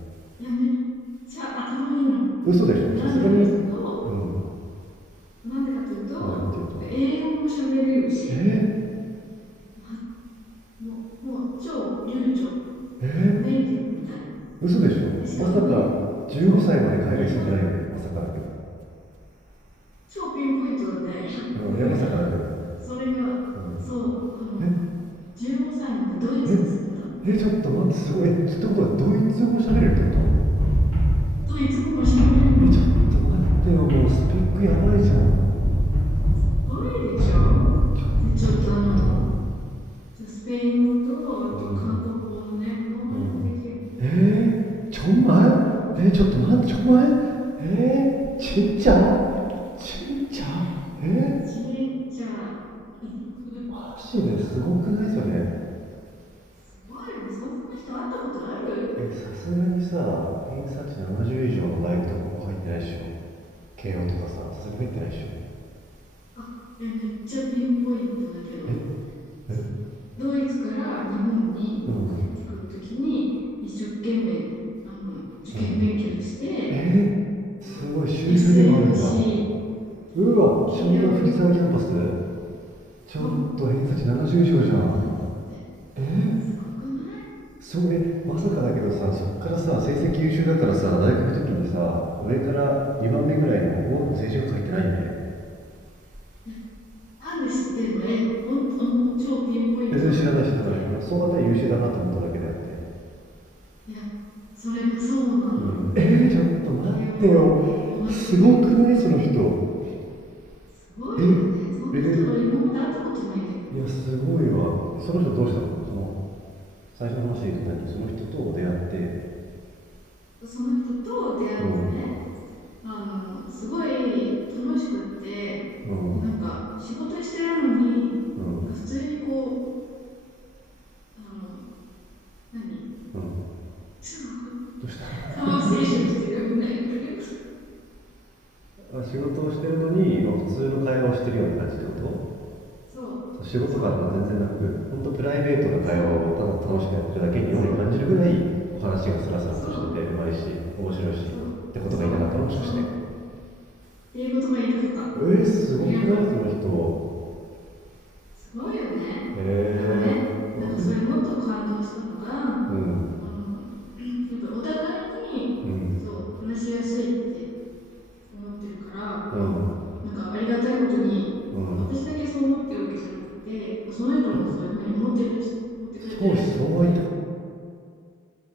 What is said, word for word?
いや、めっちゃ頭いいの。嘘でしょ、さすがに。うん。なんでかというと、なんていうと英語も喋れるし、えー、もう、もう超流暢、えー、ネイティブみたいな。嘘でしょ、まさかじゅうごさいまで海外住んでないよね、まさかだけど。超ピンポイントだね。うん、いや、まさかだけど。それが、うん、そう、あの、じゅうごさいまでドイツに住んだ。え、ちょっと待って、すごい。え、ってことはドイツ語喋れるってこと？ドイツ語も喋れる。え、ちょっと待ってよ、もうスペックやばいじゃん。すごいでしょ。で、ちょっとあの、スペイン語と、あと韓国語のね、ノーマルできる。えー、ちょまい？え、ちょっと待って、ちょまい？えー、ちっちゃちっちゃえー、ちっちゃマジですごくないですよね。え、さすがにさ、偏差値ななじゅう以上の大学とかも入ってないでしょ。慶応とかさ、さすがに入ってないでしょ。あ、え、めっちゃピンポイントだけど、ええドイツから日本に帰ってくるときに、一生懸命あの受験勉強して、えー、すごい、修習でもあるんだ。うわ、湘南藤沢キャンパスちょっと偏差値ななじゅう以上じゃん。えーそれまさかだけどさ、そっからさ、成績優秀だからさ、大学の時にさ、上からにばんめぐらいの成績書いてないよね。なんで知ってるの？え、ほんともう超ピンポイント。別に知らない人だから、そうだったら優秀だなと思っただけであって。いや、それもそうなの。うん、えー、ちょっと待ってよ。すごくないその人。すごいよね。そんな人俺今まで会ったことないんだけど。いや、すごいわ。その人どうしたの？最初の話で言ったその人と出会ってその人と出会ってね、うん、あのすごい楽しくって、うん、なんか仕事してるのに、うん、普通にこうあの何、うん、どうしたカワステーションしてるみたいな仕事をしてるのに普通の会話をしてるような感じってこと？仕事感が全然なく、本当プライベートな会話をただ楽しくやってるだけにように感じるぐらいお話がスラスラとしててうまいし、面白いしってことが言いたかったのもしかして。英語とか言いたかった。えー、すごくないその人。すごいよね。へえー。なんかそれもっと感動したのが、うん、あのお互いに、うん、そう話しやすいって思ってるから、うん、なんかありがたいことに、うん、私だけそう思ってるわけじゃない。その人もそういうふうに思ってるし、そう、そう言って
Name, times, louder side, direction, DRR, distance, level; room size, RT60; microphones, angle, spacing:
voice 1, 0.4-0.7 1.3-2.3 2.9-3.9 5.4-6.4 6.8-8.4 9.8-10.0 10.8-11.0 11.2-12.5 13.3-14.2 15.2-15.8 16.4-16.6 17.1-17.5 20.1-22.1 22.9-23.3 23.8-24.7 25.4-27.3 31.5-32.7 36.7-37.6 38.2-39.1 40.2-43.8 45.7-45.8 48.5-48.6 50.3-50.8 51.5-52.5 53.0-53.6 56.9-58.9 61.4-61.8 66.3-66.4 66.8-68.8 69.6-69.7 70.2-71.8 72.1-73.2 73.6-74.4 74.8-76.7 77.6-77.8 78.3-79.4 80.7-81.2 83.2-83.5 84.9-85.6 86.8-87.2 96.4-96.5 97.2-100.2 100.6-100.8 103.9-104.0 104.6-105.8 106.9-107.4 107.8-108.5 110.9-113.9 120.4-122.1 122.8-125.6 126.1-128.1 128.6-129.5 131.1-131.6 132.5-132.8 134.0-134.5 135.0-137.2 142.9-143.2 143.7-143.9 145.9-146.1 147.6-147.8 149.6-149.8 151.3-151.5 152.0-152.2 152.6-152.8 154.1-155.0 155.8-156.2 158.5-159.2 159.8-160.2 160.6-162.6 163.2-163.6 164.0-165.5 166.0-167.4 168.3-169.5 170.0-171.3 171.6-173.2 173.4-176.9, left 1 dB, 35° left, -12 dB, 0.7 m, -27 dB
voice 2, 2.4-3.5 4.0-4.4 6.2-6.9 8.3-8.7 13.0-13.4 14.6-15.9 16.3-18.5 21.5-22.6 23.5-23.8 24.6-24.8 26.5-26.6 27.2-30.3 32.6-35.4 38.0-38.1 38.4-39.3 41.5-41.9 43.1-43.4 44.0-44.6 44.9-45.6 46.0-48.1 48.4-49.2 49.8-50.6 51.0-51.4 53.7-55.5 59.0-63.1 63.8-65.3 68.6-68.8 69.5-69.6 71.9-72.2 75.5-75.8 76.7-77.1 77.6-79.2 80.1-82.2 83.1-83.3 83.6-85.0 86.0-86.4 87.6-95.1 99.9-102.8 105.6-109.5 111.2-111.3 111.9-112.2 113.7-116.1 117.0-119.2 121.6-122.0 125.8-126.3 128.4-128.7 133.1-133.4 134.8-135.6 137.2-137.3 138.9-142.2 143.4-148.4 148.8-151.3 151.7-152.8 155.1-157.0 159.3-160.1 160.5-160.9 162.7-163.1 165.6-166.0 169.3-169.7 171.5-171.9 174.3-174.4 176.0-177.1, right 1 dB, 40° right, -2 dB, 0.3 m, -22 dB
sound 1, 29.7-39.6, equal, 80° right, 1.0 m, -20 dB
2.6 x 2.2 x 2.7 m, 2.2 s
head